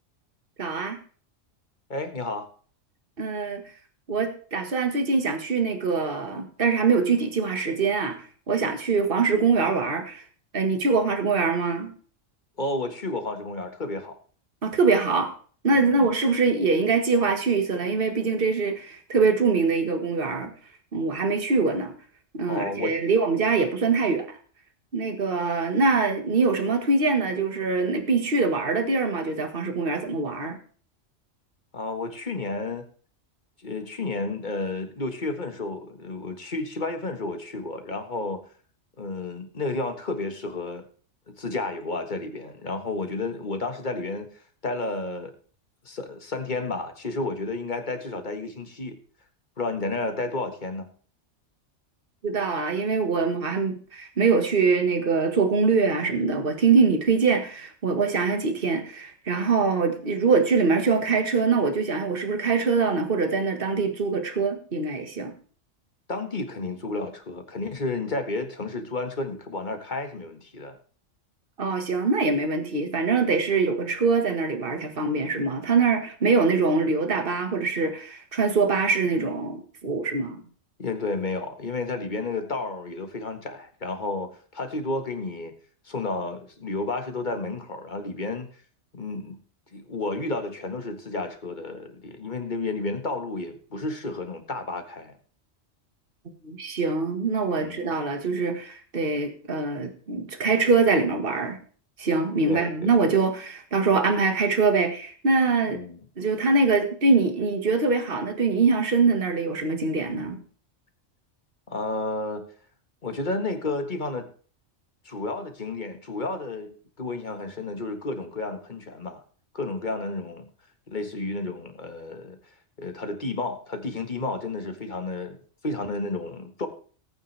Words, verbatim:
早啊，哎，你好。嗯，我打算最近想去那个，但是还没有具体计划时间啊。我想去黄石公园儿玩儿，呃，你去过黄石公园儿吗？哦，我去过黄石公园，特别好。啊，特别好。那那我嗯，是不是也应该计划去一次呢？因为毕竟这是特别著名的一个公园儿，嗯我还没去过呢。嗯，而哦，我且离我们家也不算太远。那个，那你有什么推荐的，就是那必去的玩儿的地儿吗？就在黄石公园儿怎么玩儿？啊，我去年，呃，去年呃六七月份的时候，呃我七七八月份的时候我去过，然后，嗯、那个地方特别适合自驾游啊，在里边。然后我觉得我当时在里边待了三三天吧，其实我觉得应该待至少待一个星期，不知道你在那儿待多少天呢？知道啊，因为我还没有去那个做攻略啊什么的，我听听你推荐，我我想想几天。然后如果去里面需要开车，那我就想想我是不是开车到那，或者在那当地租个车应该也行。当地肯定租不了车，肯定是你在别的城市租完车，你往那儿开是没问题的。哦，行，那也没问题，反正得是有个车在那里玩儿才方便，是吗？他那儿没有那种旅游大巴或者是穿梭巴士那种服务，是吗？也对，没有，因为它里边那个道儿也都非常窄，然后它最多给你送到旅游巴士都在门口儿，然后里边，嗯，我遇到的全都是自驾车的，因为那边里边的道路也不是适合那种大巴开。行，那我知嗯，道了，就是得呃开车在里面玩儿。行，明白了，那对对，我就到时候安排开车呗。那嗯。就他那个对你你觉得特别好，那对你印象深的那里有什么景点呢？呃，我觉得那个地方的主要的景点，主要的给我印象很深的就是各种各样的喷泉嘛，各种各样的那种类似于那种呃呃它的地貌，它地形地貌真的是非常的非常的那种壮。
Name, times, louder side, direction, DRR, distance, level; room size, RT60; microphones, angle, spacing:
voice 1, 0.6-1.0 3.2-3.6 4.1-10.2 10.5-11.9 14.6-15.3 15.6-20.5 20.9-21.9 22.3-24.4 24.9-30.6 52.2-65.3 71.6-80.4 96.4-101.6 102.0-105.8 106.2-110.4, right 4 dB, 45° right, 6 dB, 1.8 m, -23 dB
voice 2, 1.9-2.5 12.6-14.1 15.7-16.1 22.4-22.9 31.7-32.9 33.6-38.4 39.0-40.9 41.3-45.3 45.9-49.0 49.6-50.9 66.1-70.8 80.8-85.5 85.9-88.5 88.9-89.4 89.7-95.2 97.6-98.0 102.5-102.9 105.7-106.0 111.7-112.5 113.0-114.3 115.1-119.2 119.5-120.5 120.9-122.4 122.8-125.4 125.6-126.7, left 2 dB, 40° left, 6 dB, 1.8 m, -31 dB
18.0 x 8.9 x 3.4 m, 0.42 s
omnidirectional pair, 1.3 m